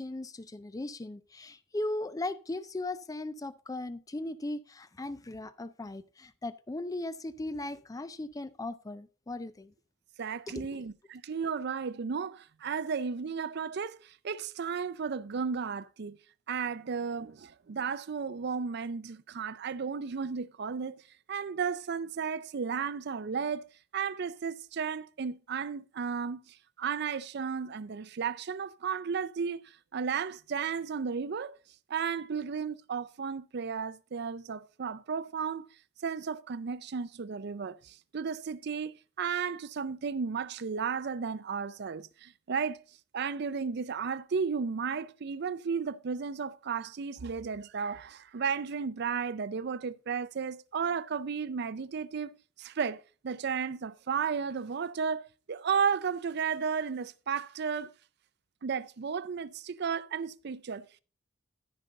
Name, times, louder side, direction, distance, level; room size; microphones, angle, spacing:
voice 1, 0.0-9.7 10.5-10.7, left 2 dB, 20° left, 0.4 m, -38 dB
voice 2, 10.2-16.2 16.5-21.0 21.3-23.7 23.9-31.6 31.9-35.7 36.0-42.8 43.1-57.9 58.6-61.0, right 6 dB, 60° right, 0.5 m, -34 dB
13.5 x 5.3 x 3.8 m
head